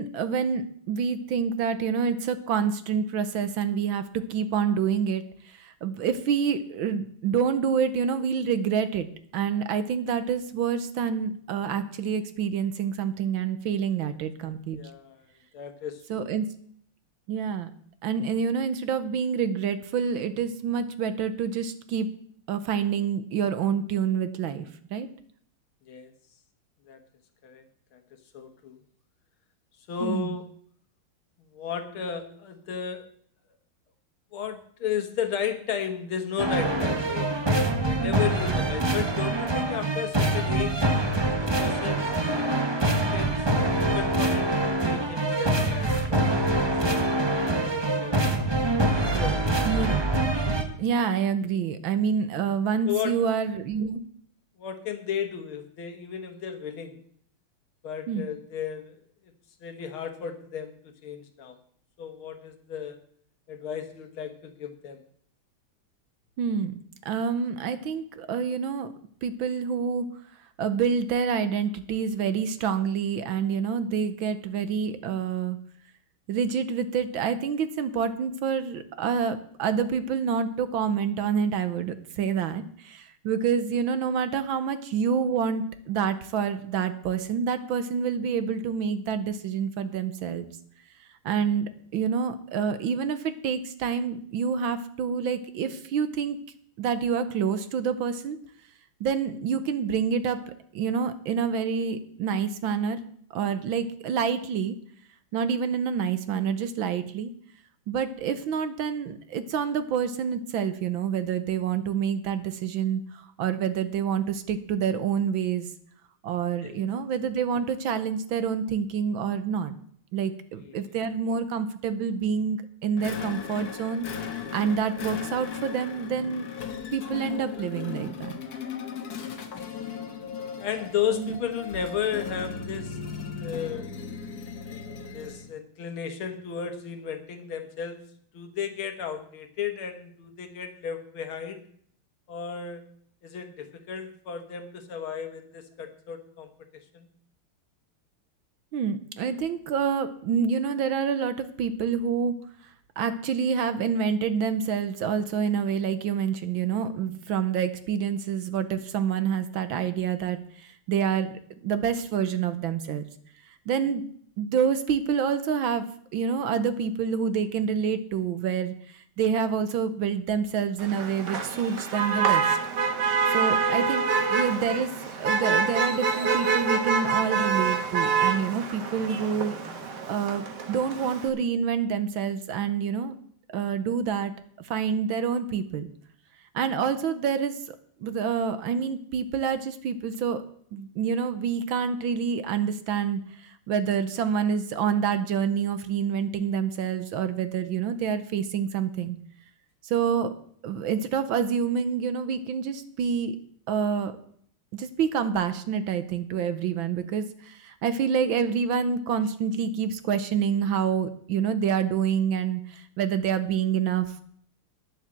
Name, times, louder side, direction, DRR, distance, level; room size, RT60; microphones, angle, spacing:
voice 1, 0.0-9.1 9.3-14.8 16.1-16.5 17.3-17.7 18.0-22.1 22.5-25.1 30.0-30.4 49.6-50.0 50.8-54.0 58.1-58.3 66.4-66.8 67.0-68.9 69.2-70.1 70.6-75.6 76.3-90.5 91.2-96.4 96.8-98.4 99.0-100.4 100.7-103.0 103.3-104.8 105.3-107.3 107.9-113.0 113.4-115.7 116.2-119.7 120.1-126.5 126.9-128.4 131.1-131.4 148.7-152.4 153.0-163.1 163.7-164.0 164.4-172.6 173.3-174.0 174.3-174.9 175.2-179.5 180.1-183.1 183.5-184.3 184.6-185.9 186.5-187.8 188.0-190.4 190.7-199.2 199.8-200.3 200.6-203.4 203.7-204.1 204.7-214.2, right 7 dB, 70° right, 11 dB, 1.5 m, -27 dB
voice 2, 14.8-15.2 15.5-16.3 25.9-26.1 26.9-27.0 27.4-27.6 27.9-28.0 28.3-28.8 29.9-30.4 31.5-33.1 34.3-40.9 41.4-42.3 42.8-43.7 43.9-47.0 47.6-48.2 48.9-49.6 52.8-53.1 54.6-56.9 57.8-59.0 59.6-61.6 62.0-63.0 63.5-65.0 116.6-116.8 120.6-120.8 129.3-129.4 130.6-133.0 133.3-133.9 134.7-138.0 138.3-141.6 142.3-142.8 143.2-146.5 146.9-147.1, left 8 dB, 70° left, 7 dB, 2.1 m, -34 dB
sound 1, 36.4-50.6, right 2 dB, 25° right, 0.5 m, -25 dB
sound 2, 123.0-135.5, left 6 dB, 50° left, 1.5 m, -37 dB
Motor vehicle (road), 170.8-181.3, right 5 dB, 55° right, 1.8 m, -26 dB
10.5 x 8.7 x 7.4 m, 0.62 s
omnidirectional pair, 2.4 m